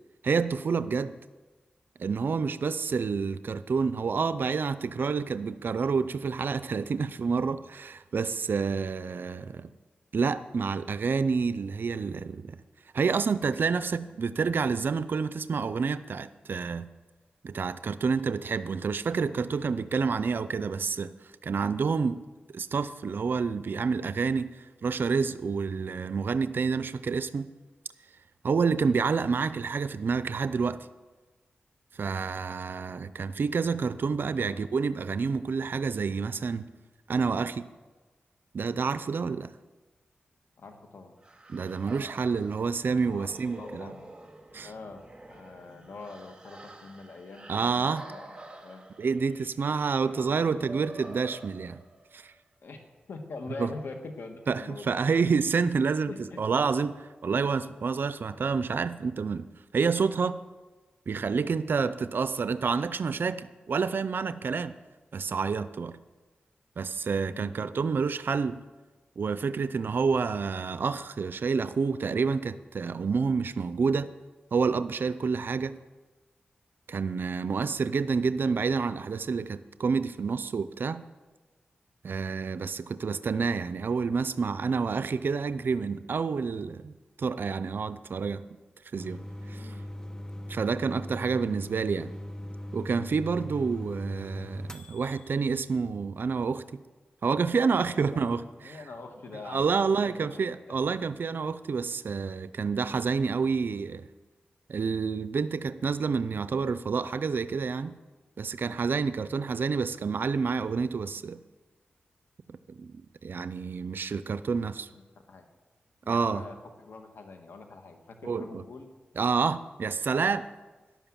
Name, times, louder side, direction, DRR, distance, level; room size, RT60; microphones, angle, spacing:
voice 1, 0.2-1.1 2.0-9.7 10.1-12.6 12.9-16.9 17.4-21.1 21.4-22.2 22.5-27.5 28.4-30.9 32.0-36.7 37.1-37.7 38.5-39.5 41.5-43.9 44.5-44.7 47.5-48.0 49.0-51.8 52.1-52.3 53.6-53.7 54.5-56.1 56.4-56.9 57.2-59.5 59.7-60.4 61.1-64.7 65.1-66.0 66.8-68.6 69.2-74.1 74.5-75.8 76.9-81.0 82.0-88.4 88.9-89.2 89.5-89.7 90.5-92.1 92.7-96.6 97.2-98.8 99.5-104.1 104.7-107.9 108.4-111.4 112.5-114.9 116.1-116.5 118.2-118.6 119.2-120.5, right 5 dB, 70° right, 14 dB, 0.5 m, -28 dB
voice 2, 40.6-41.1 43.1-43.3 43.6-44.2 44.5-48.9 50.0-51.0 52.6-52.8 53.1-55.0 56.1-56.6 67.3-67.5 89.5-89.9 98.1-100.4 100.7-100.8 115.3-115.5 116.0-118.9, left 3 dB, 90° left, 5 dB, 1.5 m, -44 dB
sound 1, 41.2-52.3, right 2 dB, 25° right, 2.2 m, -49 dB
sound 2, 89.0-95.5, left 1 dB, 15° left, 1.0 m, -40 dB
12.0 x 11.0 x 7.4 m, 1.2 s
cardioid pair, 65°, 4 cm